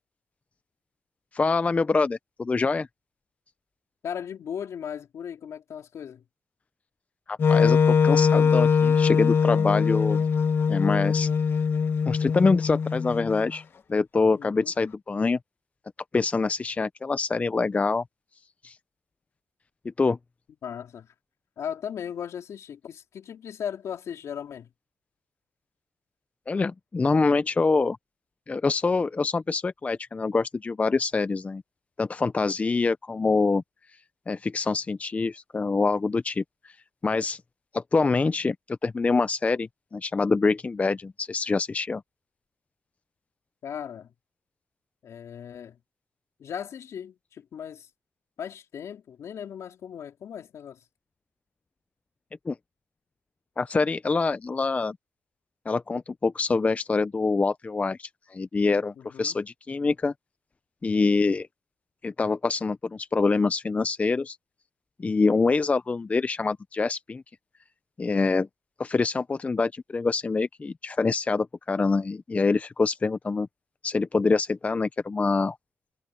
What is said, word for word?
Fala, meu brother, tudo jóia? Cara, de boa demais. E por aí, como é que estão as coisas? Rapaz, eu tô cansadão aqui. Cheguei do trabalho é, mais uns trinta minutos atrás, na verdade. Daí eu tô, acabei de Uhum. sair do banho. Eu tô pensando em assistir aquela série legal. E tu? Massa. Ah, eu também, eu gosto de assistir. Que, que tipo de série tu assiste, geralmente? Olha, normalmente eu, eu, eu sou, eu sou uma pessoa eclética, né? Eu gosto de várias séries, né? Tanto fantasia como é, ficção científica ou algo do tipo. Mas atualmente eu terminei uma série, né, chamada Breaking Bad. Não sei se tu já assistiu. Cara, é... já assisti, tipo, mas faz tempo, nem lembro mais como é. Como é esse negócio? Então, a série, ela, ela Ela conta um pouco sobre a história do Walter White. Ele era um professor Uhum. de química e ele estava passando por uns problemas financeiros e um ex-aluno dele, chamado Jess Pink, é, ofereceu uma oportunidade de emprego assim meio que diferenciada pro cara, né? E, e aí ele ficou se perguntando se ele poderia aceitar, né? Que era uma,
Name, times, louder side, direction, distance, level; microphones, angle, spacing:
voice 1, 1.3-2.9 7.3-10.2 10.7-11.3 12.1-13.6 13.9-15.4 16.1-18.0 18.6-18.8 20.0-20.2 26.5-28.0 28.5-31.6 32.0-33.6 34.3-36.7 37.0-37.4 37.7-42.0 52.5-52.6 53.6-55.0 55.7-60.1 60.8-61.5 62.0-64.4 65.0-67.2 68.0-68.5 68.8-73.5 73.8-75.6, left 4 dB, 25° left, 0.5 m, -25 dB
voice 2, 4.0-6.2 14.4-14.7 20.6-21.1 21.6-24.7 43.6-44.1 45.0-45.8 46.4-47.9 48.4-50.8 59.0-59.4, left 8 dB, 70° left, 3.5 m, -37 dB
Wind instrument woodwind instrument, 7.4-13.4, left 6 dB, 45° left, 1.4 m, -22 dB
cardioid pair, 100°, 5 cm